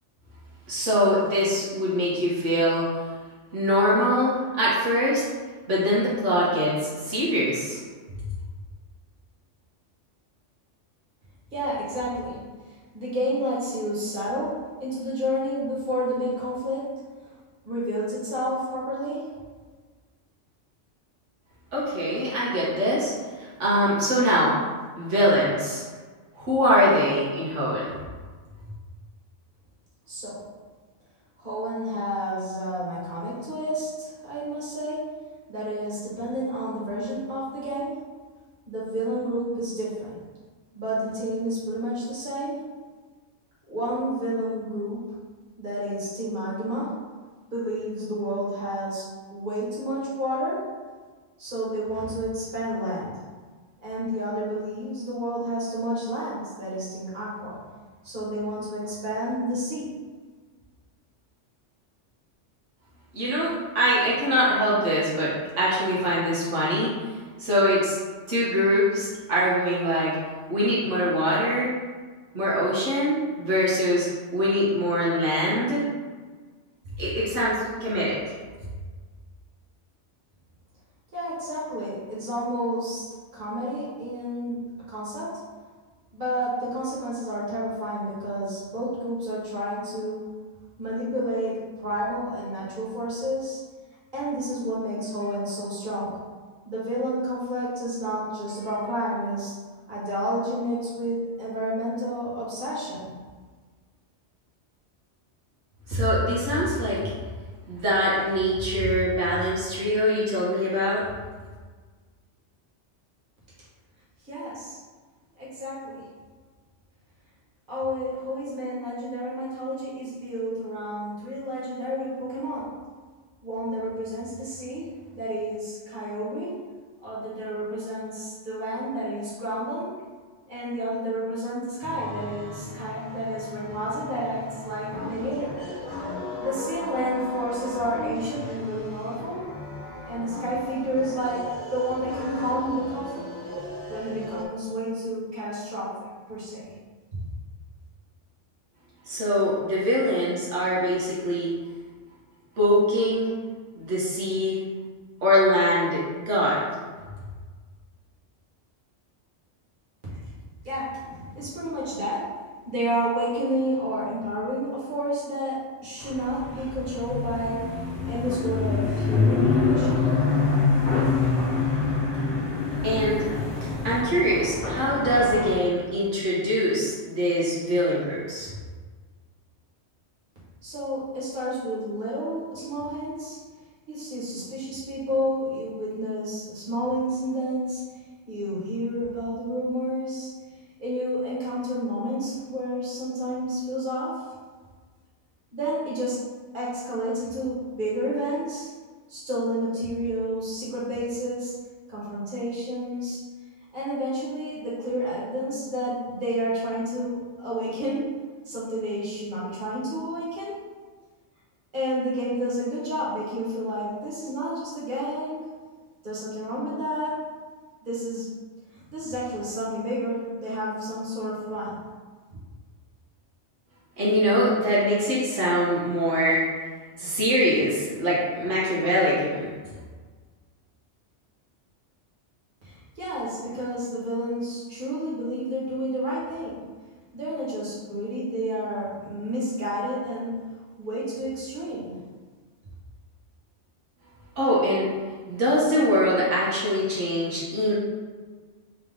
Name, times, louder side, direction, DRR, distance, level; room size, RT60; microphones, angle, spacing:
voice 1, 0.7-2.9 3.5-5.2 5.7-7.8 21.7-23.1 23.4-24.5 25.0-25.8 26.4-27.9 63.1-66.9 67.4-68.0 68.3-70.1 70.5-71.7 72.3-75.8 77.0-78.2 105.9-107.0 107.7-111.1 149.1-151.5 152.6-153.3 153.7-154.6 155.2-156.8 172.8-173.3 173.8-178.5 224.0-226.4 227.0-229.5 244.4-244.9 245.3-247.7, equal, 85° right, -7 dB, 1.5 m, -23 dB
voice 2, 11.5-12.4 12.7-14.5 14.8-16.9 17.6-19.3 30.1-30.4 31.4-35.0 35.5-37.9 38.7-40.2 40.7-42.6 43.7-45.0 45.6-46.9 47.5-50.6 51.4-53.1 53.8-57.6 58.0-59.9 81.1-83.1 83.3-84.6 84.9-85.3 86.1-90.2 90.8-93.6 94.1-96.1 96.6-99.5 99.9-103.1 114.3-114.8 115.4-116.1 117.7-122.7 123.4-124.9 125.1-126.5 127.0-129.9 130.5-135.6 136.4-139.4 140.0-143.3 143.9-146.7 160.0-160.2 160.6-162.2 162.6-167.6 168.0-170.1 180.6-183.4 183.9-187.8 188.3-190.3 190.8-194.2 195.5-196.2 196.5-198.7 199.1-201.5 201.9-203.2 203.7-208.1 208.4-210.5 211.7-215.4 216.0-217.2 217.8-218.3 218.7-221.7 232.6-236.5 237.1-240.3 240.8-242.0, equal, 45° right, -7 dB, 1.6 m, -30 dB
sound 1, 131.8-144.5, left 1 dB, 25° left, 0.6 m, -36 dB
sound 2, 166.0-175.5, left 4 dB, 55° left, 1.0 m, -25 dB
3.7 x 3.2 x 3.7 m, 1.4 s
omnidirectional pair, 1.2 m